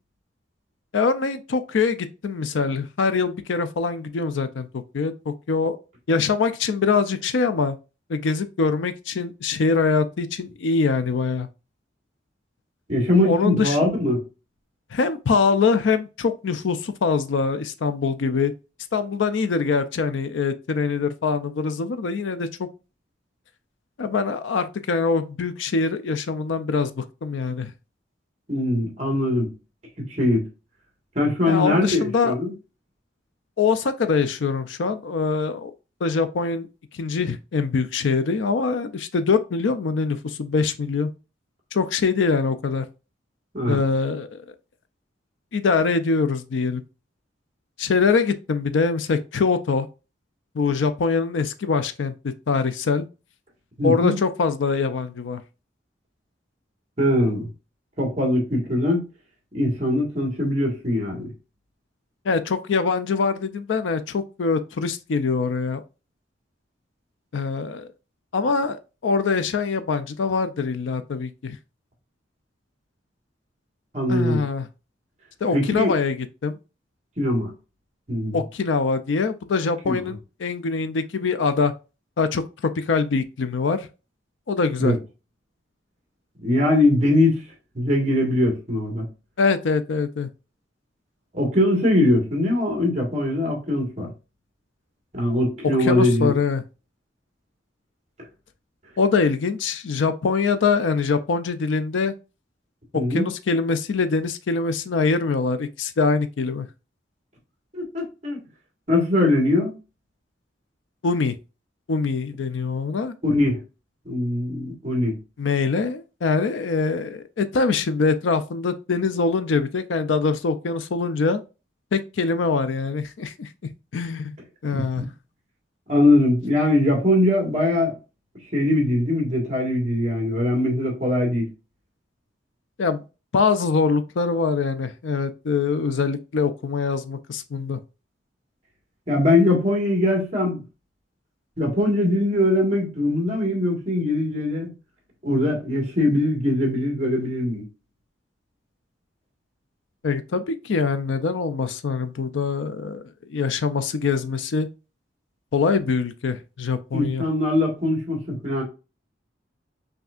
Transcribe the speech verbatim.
Ya örneğin Tokyo'ya gittim misal. Her yıl bir kere falan gidiyorum zaten Tokyo'ya. Tokyo yaşamak için birazcık şey ama e, gezip görmek için, şehir hayatı için iyi yani baya. Yaşamak Onun için dış pahalı mı? hem pahalı hem çok nüfusu fazla İstanbul gibi. İstanbul'dan iyidir gerçi hani e, trenidir falan ıvır zıvır da yine de çok. Ya ben artık yani o büyük şehir yaşamından biraz bıktım yani. Hmm, anladım. Küçük şehir. Sen şu Ya an onun nerede dışında yaşıyorsun? Osaka'da yaşıyorum şu an. Ee, o da Japonya'nın ikinci en büyük şehri ama işte dört milyon mu ne nüfusu, beş milyon. Çok şey değil yani o kadar. Ha. Ee, idare ediyoruz diyelim. Şeylere gittim bir de mesela Kyoto. Bu Japonya'nın eski başkenti tarihsel. Hı Orada hı. çok fazla yabancı var. Ha. Çok fazla kültürden insanla tanışabiliyorsun yani. Yani çok yabancı var dedim ben. Yani çok e, turist geliyor oraya. Ee, ama orada yaşayan yabancı da vardır illa tabii ki. Anladım. Ee, işte Peki Okinawa'ya gittim. sinema. Hmm. Okinawa diye. Bu da Sinema. Japonya'nın en güneyindeki bir ada. Daha çok tropikal bir iklimi var. O da güzel. Evet. Yani denize girebiliyorsun orada. Evet, evet, evet, evet. Okyanusa giriyorsun değil mi? O Japonya'da okyanus var. Yani o sinema Okyanus var, dediğin. evet. O da ilginç. Japonya'da yani Japonca dilinde Hı hı. okyanus kelimesiyle deniz kelimesini ayırmıyorlar. İkisi de aynı kelime. Nasıl söyleniyor? Umi. Umi deniyor ona. Uni. Hmm, uni. Meyle. Yani e, e tabii şimdi etrafında deniz olunca bir tek yani daha doğrusu okyanus olunca tek kelime var yani. Ya, Anladım. Yani Japonca bayağı şeyli bir dil değil mi? Detaylı bir dil yani. Öğrenmesi de kolay değil. ya bazı zorlukları var yani. Evet, e, özellikle okuma yazma kısmında. Ya ben Japonya'ya gelsem Japonca dilini öğrenmek durumunda mıyım yoksa İngilizceyle orada yaşayabilir, gezebilir, görebilir miyim? E, tabii ki yani neden olmasın hani burada e, yaşaması gezmesi kolay bir ülke Japonya. İnsanlarla konuşması falan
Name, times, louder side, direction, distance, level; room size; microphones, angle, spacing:
voice 1, 0.9-5.8 6.1-7.8 8.1-11.5 13.2-13.8 14.9-18.5 18.9-22.7 24.0-27.7 31.5-32.4 33.6-35.7 36.0-36.7 36.9-41.1 41.7-42.9 43.7-44.4 45.5-46.8 47.8-49.9 50.5-53.1 53.8-55.4 62.2-65.8 67.3-67.9 68.3-71.6 74.1-74.7 75.4-76.6 78.3-81.7 82.2-83.9 84.5-85.0 89.4-90.3 95.8-96.6 99.0-102.1 102.9-106.7 111.0-111.4 111.9-113.1 115.4-121.4 121.9-124.3 124.6-125.0 132.8-133.0 133.3-137.8 150.0-153.0 153.3-154.7 155.5-157.3, left 4 dB, 90° left, 0.4 m, -23 dB
voice 2, 12.9-14.2 28.5-29.5 30.1-30.5 31.1-32.5 43.5-43.8 53.8-54.1 57.0-57.5 58.0-59.1 59.5-61.3 73.9-74.4 75.5-75.9 77.2-77.5 78.1-78.4 79.8-80.1 84.8-85.0 86.4-87.4 87.7-89.1 91.3-94.1 95.1-96.3 102.9-103.3 107.7-108.4 108.9-109.7 113.2-113.6 114.0-115.2 125.9-127.9 128.5-131.5 139.1-140.6 141.6-144.7 145.2-147.6 156.9-158.6, left 1 dB, 40° right, 1.6 m, -21 dB
5.6 x 2.7 x 2.4 m
head